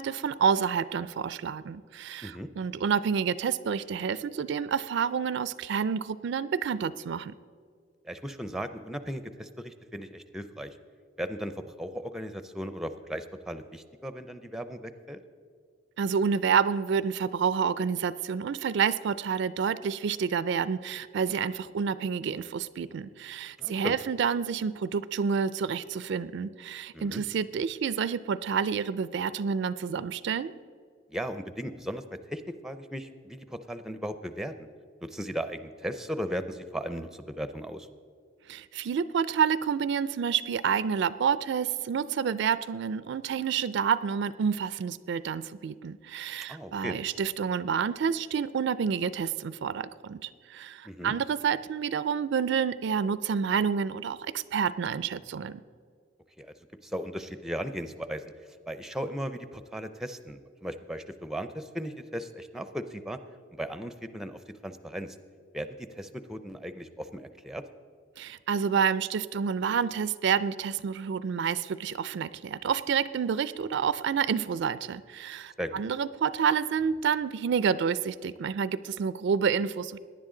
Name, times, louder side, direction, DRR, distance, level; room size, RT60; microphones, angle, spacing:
voice 1, 0.0-7.3 16.0-30.5 38.5-55.6 68.2-80.0, right 6 dB, 65° right, 16 dB, 0.3 m, -29 dB
voice 2, 8.0-10.8 11.2-15.2 23.6-24.0 26.9-27.2 31.1-34.5 35.0-37.9 46.5-47.0 50.8-51.1 56.4-56.5 56.8-58.2 58.7-63.2 63.5-65.2 65.5-67.6 75.6-75.8, equal, ahead, 10 dB, 0.5 m, -37 dB
18.0 x 10.5 x 3.8 m, 2.1 s
head